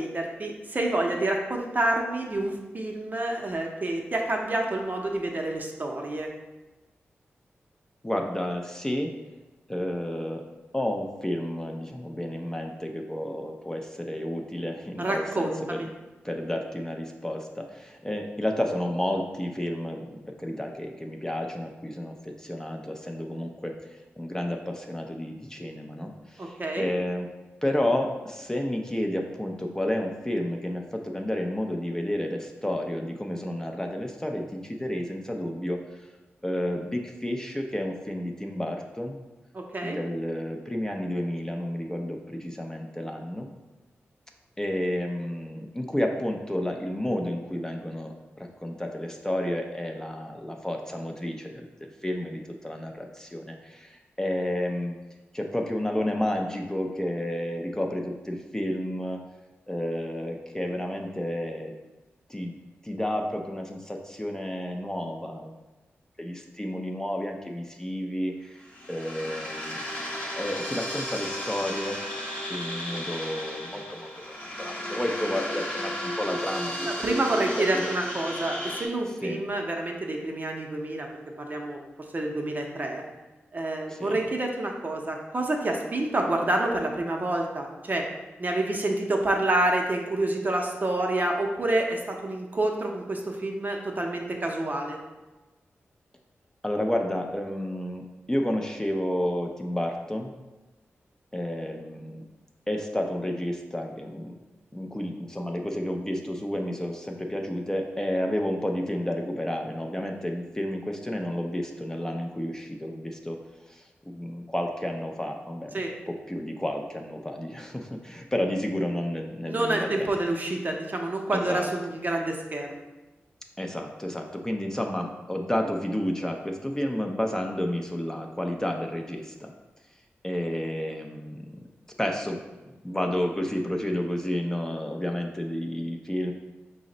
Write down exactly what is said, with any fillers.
chiederti se hai voglia di raccontarmi di un film, eh, che ti ha cambiato il modo di vedere le storie. Guarda, sì, eh, ho un film, diciamo, bene in mente che può, può essere utile in tal senso Raccontami. per, per darti una risposta. Eh, in realtà sono molti i film, per carità, che, che mi piacciono, a cui sono affezionato, essendo comunque un grande appassionato di, di cinema, no? Ok? Eh, però se mi chiedi appunto qual è un film che mi ha fatto cambiare il modo di vedere le storie o di come sono narrate le storie, ti citerei senza dubbio eh, Big Fish, che è un film di Tim Burton Ok? del primi anni duemila, non mi ricordo precisamente l'anno, ehm, in cui appunto la- il modo in cui vengono raccontate le storie è la, la forza motrice del, del film e di tutta la narrazione. Ehm, c'è proprio un alone magico che ricopre tutto il film, eh, che veramente ti, ti dà proprio una sensazione nuova, degli stimoli nuovi anche visivi, eh, e ti racconta le storie in modo molto molto particolare. Se vuoi provarti a raccontarti un po' la trama. Ma prima vorrei chiederti una cosa, essendo un film Sì, veramente dei primi anni duemila, perché parliamo forse del duemilatré, eh, vorrei sì. chiederti una cosa, cosa ti ha spinto a guardarlo per la prima volta? Cioè, ne avevi sentito parlare, ti ha incuriosito la storia, oppure è stato un incontro con questo film totalmente casuale? Allora, guarda, ehm, io conoscevo Tim Burton, ehm, è stato un regista che- in cui insomma le cose che ho visto sue mi sono sempre piaciute e avevo un po' di film da recuperare, no? Ovviamente il film in questione non l'ho visto nell'anno in cui è uscito, l'ho visto mm, qualche anno fa, vabbè, un Sì, po' più di qualche anno fa, diciamo. Però di sicuro non nel, nel non al tempo duemilatré. dell'uscita, diciamo, non quando era Esatto. sul grande schermo. Esatto, esatto. Quindi insomma ho dato fiducia a questo film basandomi sulla qualità del regista. E, mm, spesso vado così, procedo così, no? Ovviamente dei film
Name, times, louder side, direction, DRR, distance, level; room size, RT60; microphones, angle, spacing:
voice 1, 0.0-6.3 15.0-15.9 26.4-26.9 39.5-40.0 76.8-81.1 81.4-81.8 82.1-83.0 83.5-88.1 88.4-95.0 115.7-115.9 119.4-122.8, right 2 dB, 40° right, 1 dB, 0.6 m, -28 dB
voice 2, 8.0-9.1 9.7-10.4 10.7-15.9 16.2-27.3 27.6-36.1 36.4-39.2 39.8-43.5 44.6-55.0 55.3-59.2 59.7-61.7 62.3-62.5 62.8-65.5 66.2-69.8 70.3-72.1 72.5-74.1 74.6-77.0 77.6-77.9 79.2-79.4 83.9-84.2 96.6-100.4 101.3-102.2 102.7-104.3 104.7-113.4 113.7-120.1 121.3-121.7 123.6-129.5 130.2-131.4 132.0-132.4 132.8-136.3, left 1 dB, 15° left, 2 dB, 0.4 m, -31 dB
liquid ghost, 68.6-78.9, left 1 dB, 35° left, 1.1 m, -34 dB
5.0 x 2.0 x 3.8 m, 1.1 s
cardioid pair, 60°, 5 cm